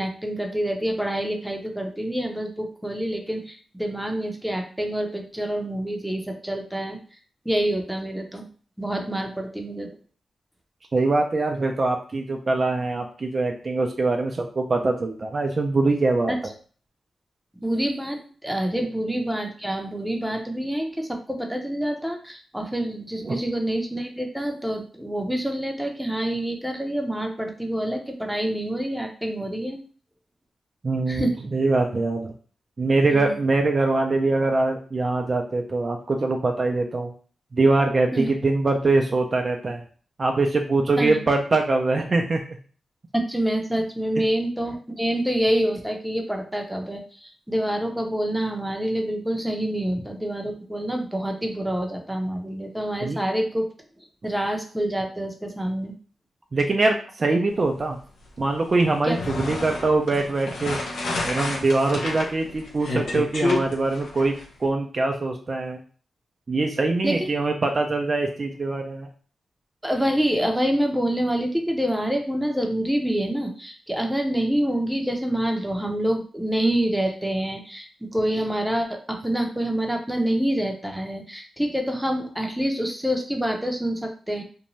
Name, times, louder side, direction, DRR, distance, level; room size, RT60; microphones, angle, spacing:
voice 1, 0.0-7.0 7.4-8.5 8.8-9.9 16.3-16.4 17.6-29.8 31.1-31.4 33.1-33.4 38.1-38.3 41.0-41.2 43.1-53.7 54.2-55.9 59.0-59.2 67.0-67.3 69.8-84.4, right 1 dB, 5° right, 2 dB, 0.7 m, -27 dB
voice 2, 10.9-16.5 23.2-23.4 30.8-32.3 32.8-37.1 37.5-39.8 40.2-42.4 44.2-44.3 53.0-53.2 56.5-58.0 58.4-60.8 61.2-64.3 64.6-65.8 66.5-69.1, right 3 dB, 45° right, 3 dB, 0.4 m, -23 dB
sound 1, 58.9-64.4, left 2 dB, 80° left, 0.6 m, -29 dB
2.6 x 2.2 x 3.0 m, 0.42 s
cardioid pair, 55°, 0 cm